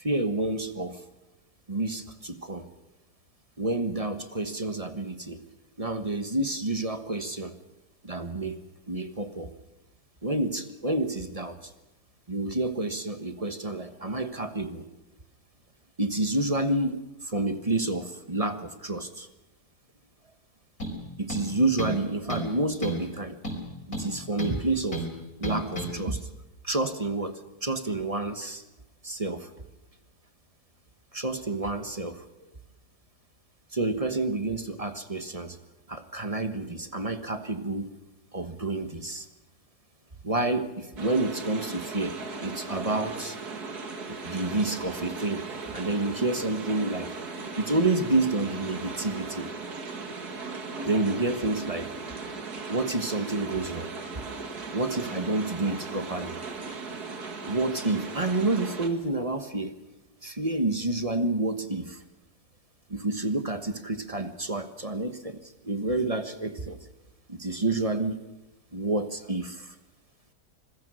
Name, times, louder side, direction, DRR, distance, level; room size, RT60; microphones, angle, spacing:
voice 1, 0.0-1.0 1.7-2.7 3.6-5.4 5.8-7.6 8.0-9.5 10.2-11.7 12.3-14.9 16.0-19.3 21.2-23.4 24.0-25.0 25.4-26.3 26.6-28.6 29.0-29.5 31.1-32.2 33.7-35.6 35.9-37.9 38.3-39.3 40.2-43.4 44.1-49.5 50.8-51.9 52.7-53.9 54.7-56.4 57.5-59.8 60.2-62.0 62.9-66.8 67.3-68.2 68.7-69.7, right 2 dB, 25° right, 9 dB, 1.2 m, -29 dB
sound 1, 20.8-21.0 21.3-22.0 22.3-22.5 22.8-23.1 23.4-24.6 24.9-25.1 25.4-25.9, right 1 dB, 60° left, 5.4 m, -32 dB
sound 2, 41.0-58.9, right 4 dB, 70° right, 2.6 m, -37 dB
26.0 x 21.5 x 6.4 m, 1.0 s
omnidirectional pair, 1.7 m